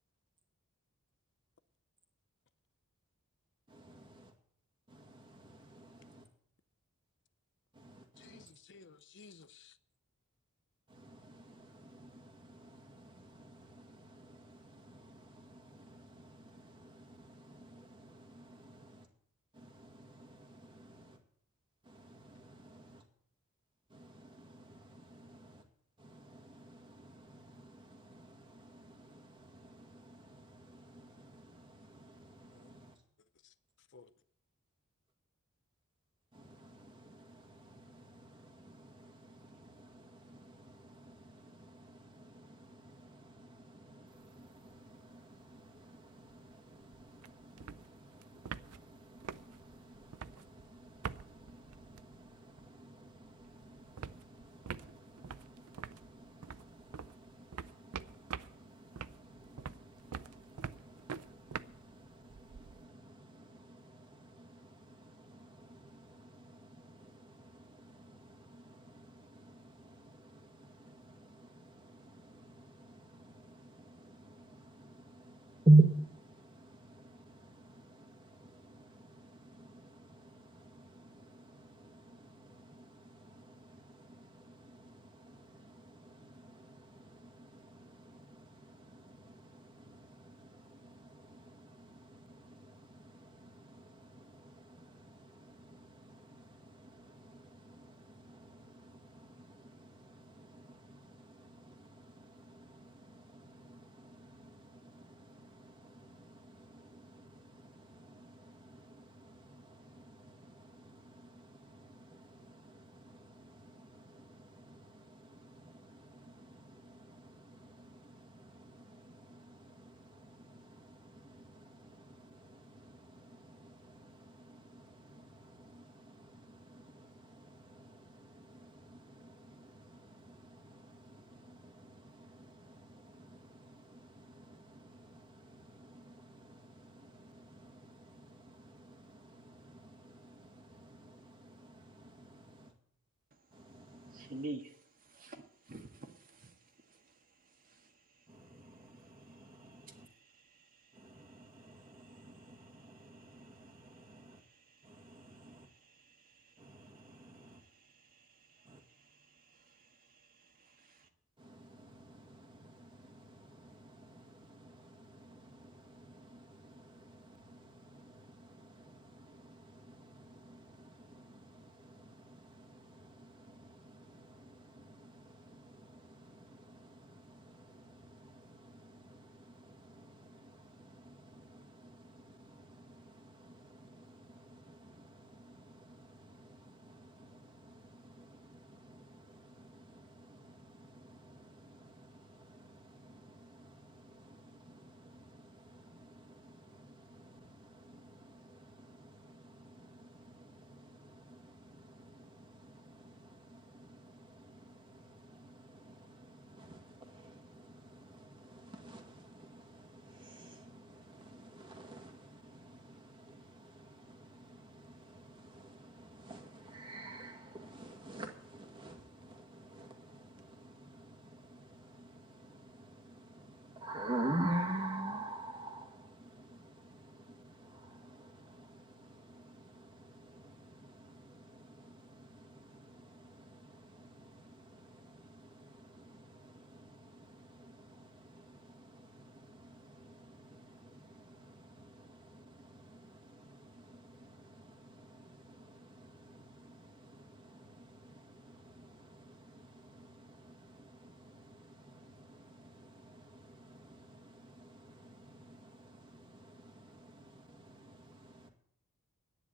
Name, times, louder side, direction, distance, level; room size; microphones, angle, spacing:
voice 1, 3.7-4.3 4.9-6.3 7.7-8.5 10.9-19.1 19.5-21.2 21.8-23.0 23.9-25.7 26.0-33.0 36.3-142.7 143.5-144.4 148.3-150.1 150.9-154.4 154.8-155.7 156.6-157.6 158.6-158.8 161.4-258.5, right 2 dB, 25° right, 2.1 m, -46 dB
voice 2, 8.2-9.8 32.5-32.7 33.4-34.1, left 4 dB, 55° left, 0.7 m, -57 dB
sound 1, 44.1-44.8 45.1-45.2 45.4-52.8 53.1-62.9, right 6 dB, 85° right, 0.5 m, -47 dB
voice 3, 143.3-161.1, right 2 dB, 40° right, 1.7 m, -54 dB
11.5 x 9.9 x 7.9 m
head